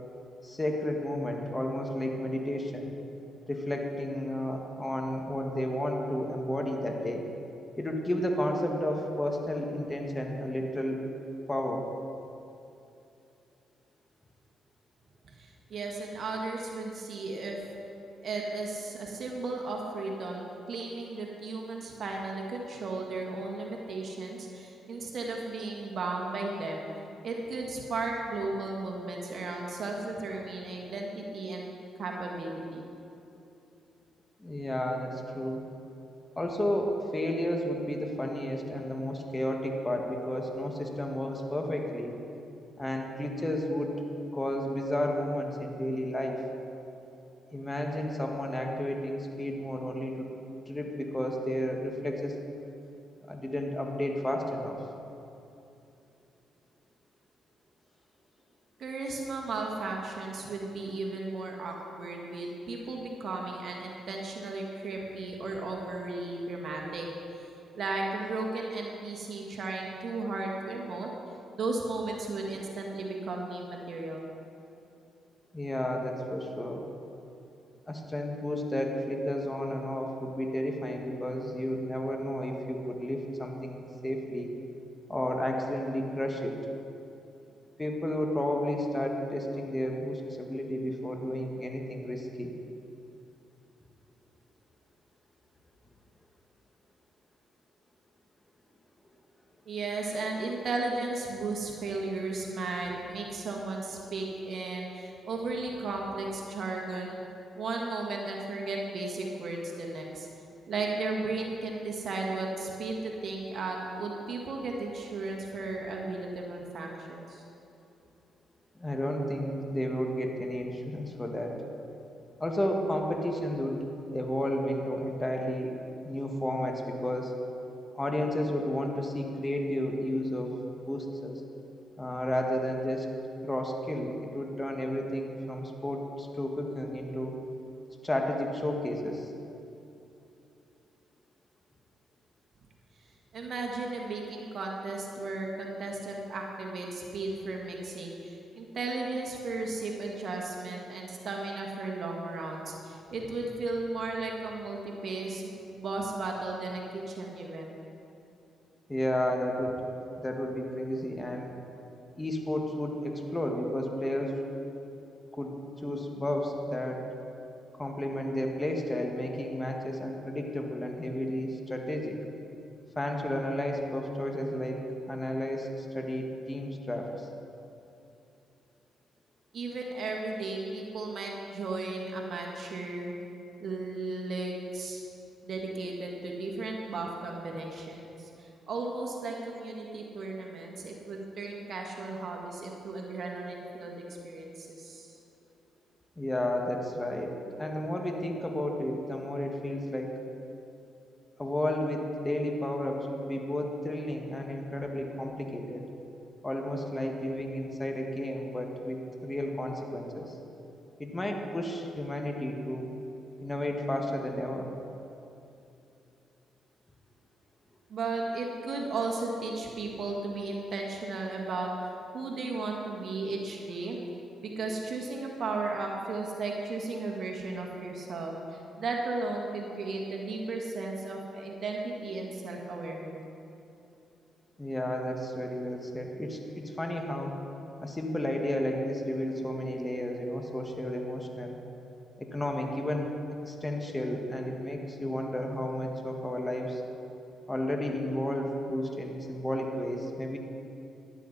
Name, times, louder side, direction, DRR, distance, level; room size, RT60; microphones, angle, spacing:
voice 1, 0.4-2.9 3.5-7.2 7.8-11.0 11.5-11.8 34.4-35.6 36.4-42.2 42.8-44.0 44.3-46.4 47.5-50.3 50.7-52.4 53.3-54.8 75.5-76.8 77.9-84.5 85.1-86.6 87.8-92.5 118.8-121.6 122.4-123.8 124.1-125.7 126.0-127.3 127.9-131.4 132.0-133.1 133.4-137.4 138.0-139.3 158.9-159.8 160.2-161.5 162.2-164.4 165.3-165.6 165.8-167.1 167.8-172.2 173.0-177.3 196.2-200.2 201.4-205.8 206.4-210.3 211.0-212.9 213.4-214.7 234.6-237.3 237.8-241.6 242.2-246.8 247.5-250.4, left 1 dB, 20° left, 1 dB, 1.8 m, -32 dB
voice 2, 15.2-17.6 18.2-26.9 27.2-31.7 32.0-32.9 58.8-67.1 67.3-71.1 71.6-74.2 99.7-107.2 107.6-110.3 110.7-117.4 143.3-157.7 179.5-183.1 183.6-185.0 185.4-195.1 217.9-221.7 222.1-224.0 224.4-233.2, right 3 dB, 60° right, 0 dB, 1.6 m, -35 dB
14.0 x 11.5 x 4.2 m, 2.8 s
supercardioid pair, 65°, 0 cm